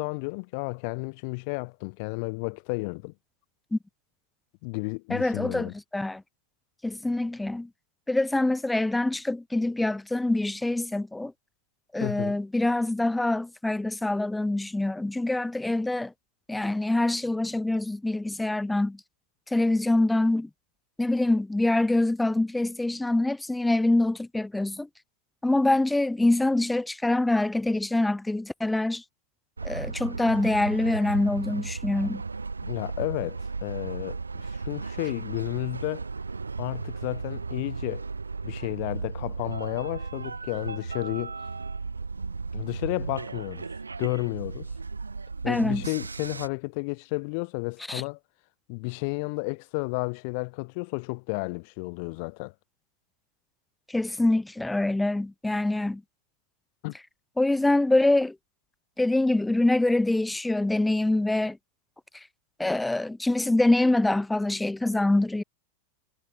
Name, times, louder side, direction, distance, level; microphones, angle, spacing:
voice 1, 0.0-3.1 4.6-5.7 12.0-12.4 32.6-36.0 36.6-38.1 38.4-41.3 42.5-43.7 44.0-44.7 45.4-48.2 48.7-52.5 56.8-56.9, left 32 dB, 45° left, 3.3 m, -32 dB
voice 2, 5.1-6.2 6.8-7.7 8.1-11.3 11.9-16.1 16.5-19.0 19.5-20.5 21.0-24.9 25.4-29.0 29.6-32.2 45.5-45.8 47.9-48.0 53.9-56.0 57.4-58.4 59.0-61.6 62.6-65.4, left 2 dB, 5° left, 1.0 m, -25 dB
sound 1, 29.6-46.5, right 4 dB, 75° right, 2.4 m, -35 dB
figure-of-eight pair, 90°, 0 cm